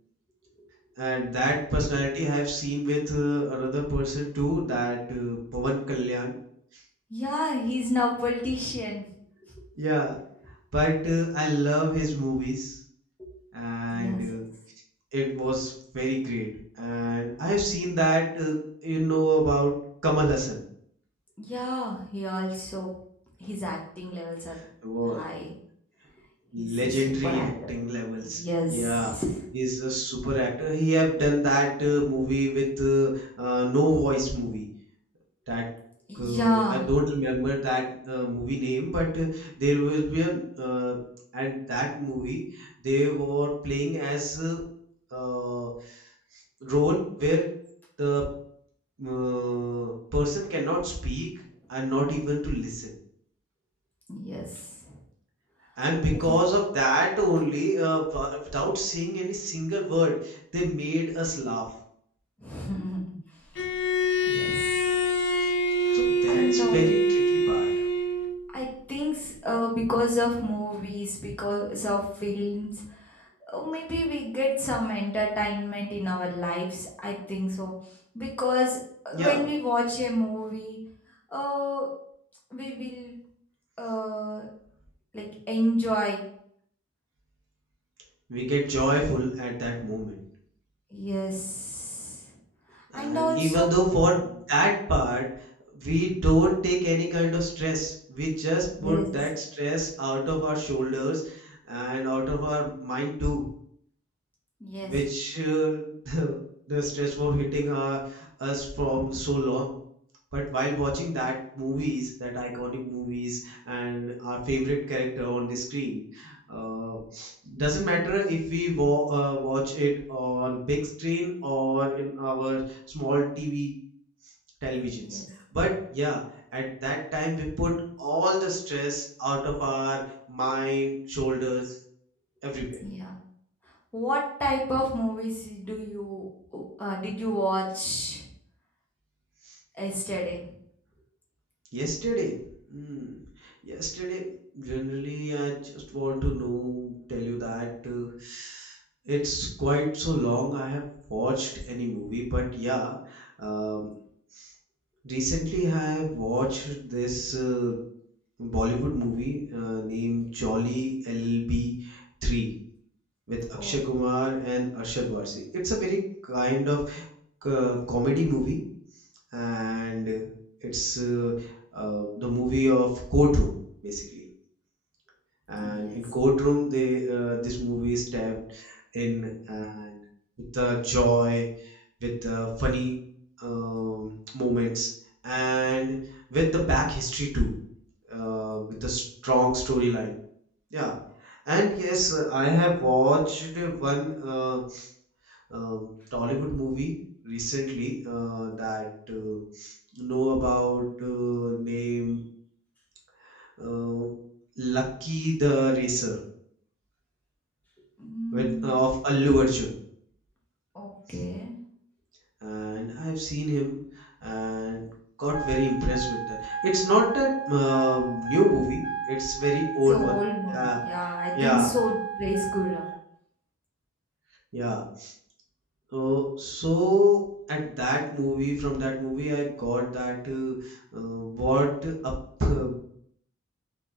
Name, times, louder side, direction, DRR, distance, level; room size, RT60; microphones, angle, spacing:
voice 1, 1.0-6.3 9.7-10.2 10.7-12.8 13.5-14.4 15.1-16.5 16.8-18.5 18.8-19.7 20.0-20.6 24.5-25.2 26.5-28.4 28.7-29.1 29.5-34.7 35.5-35.6 36.2-41.0 41.3-44.6 45.1-46.0 46.6-47.5 48.0-48.2 49.0-51.3 51.7-52.9 55.8-61.6 65.4-65.5 65.9-67.7 79.1-79.4 88.3-90.1 92.9-95.3 95.7-103.4 104.8-106.4 106.7-109.7 110.3-123.7 124.6-125.2 125.5-126.2 126.5-127.7 128.0-130.0 130.3-131.8 132.4-132.8 141.7-142.3 142.7-143.2 143.4-144.2 144.5-148.8 149.1-150.8 151.1-153.9 154.3-154.5 155.0-157.8 158.4-162.5 163.3-166.0 166.3-167.1 167.4-168.6 169.3-170.3 170.6-173.5 173.8-174.2 175.5-180.0 180.5-182.9 183.4-184.9 185.2-186.0 186.3-187.5 188.1-190.1 190.7-190.9 191.2-194.9 195.5-197.0 197.2-202.2 203.2-204.1 204.6-206.2 208.3-209.7 212.4-214.8 215.2-220.2 220.5-220.8 221.3-221.7 224.5-225.1 225.9-227.2 227.5-232.1 232.4-232.8, equal, 70° right, -1 dB, 0.8 m, -27 dB
voice 2, 7.1-9.1 9.4-9.5 13.2-13.3 13.9-14.2 21.4-22.9 23.4-24.6 25.1-25.6 26.6-27.7 28.2-29.3 36.1-36.9 54.1-54.9 56.1-56.4 62.4-63.2 63.6-63.7 64.3-65.0 65.8-66.0 66.3-66.9 68.5-73.2 73.5-80.8 81.3-81.9 82.5-83.1 83.8-84.5 85.1-86.2 90.9-92.3 92.7-93.7 98.8-99.1 104.6-104.9 125.0-125.3 132.8-133.1 133.9-138.3 139.8-140.5 163.6-163.8 175.6-176.0 208.0-208.7 210.7-211.6 219.9-222.9, left 1 dB, 10° left, -3 dB, 0.8 m, -30 dB
Bowed string instrument, 63.6-68.4, right 1 dB, 60° left, 0.4 m, -24 dB
Car Seatbelt Alarm, 215.3-222.9, right 8 dB, 25° right, 0.5 m, -33 dB
4.6 x 2.9 x 2.5 m, 0.64 s
head